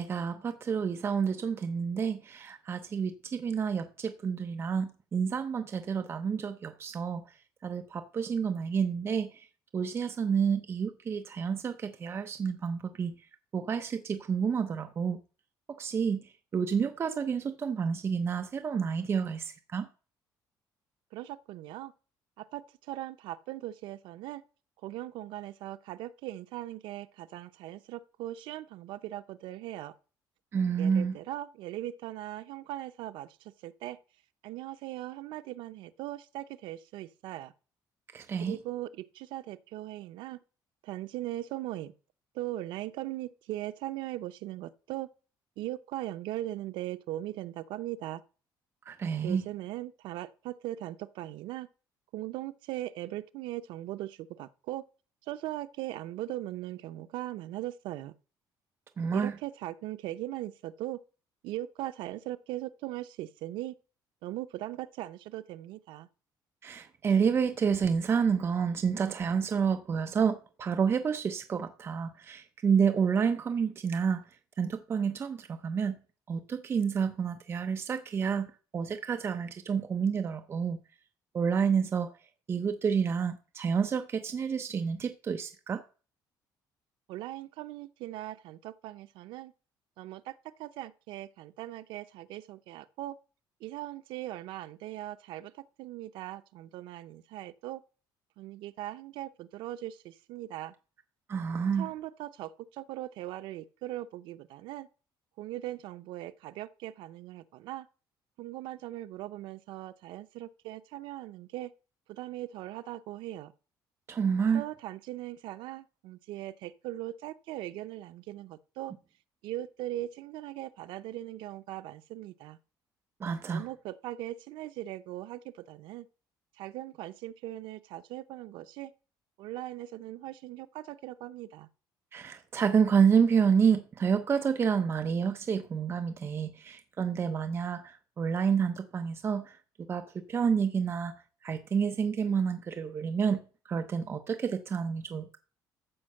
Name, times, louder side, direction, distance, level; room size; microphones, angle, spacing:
voice 1, 0.0-7.2 7.6-9.5 9.7-13.1 13.5-15.2 15.8-16.2 16.5-19.9 30.5-31.1 38.1-38.6 48.9-49.4 59.0-59.3 66.6-74.2 74.6-75.9 76.3-78.5 78.7-80.8 81.3-82.1 82.5-85.8 101.3-101.9 114.1-114.6 123.2-123.7 132.1-139.6 139.9-141.1 141.4-143.4 143.7-145.4, right 6 dB, 30° right, 0.8 m, -29 dB
voice 2, 21.1-21.9 22.4-24.4 24.8-29.9 30.8-34.0 34.4-37.5 38.4-40.4 40.8-41.9 42.3-45.1 45.6-48.2 49.2-51.7 52.1-54.9 55.3-58.1 59.1-61.0 61.4-63.8 64.2-66.1 87.1-89.5 90.0-93.2 93.6-97.8 98.4-100.7 101.8-104.9 105.4-107.9 108.4-111.7 112.1-113.5 114.5-118.9 119.4-122.6 123.5-126.1 126.6-128.9 129.4-131.7, right 14 dB, 85° right, 0.7 m, -39 dB
13.5 x 5.3 x 7.7 m
cardioid pair, 145°, 8 cm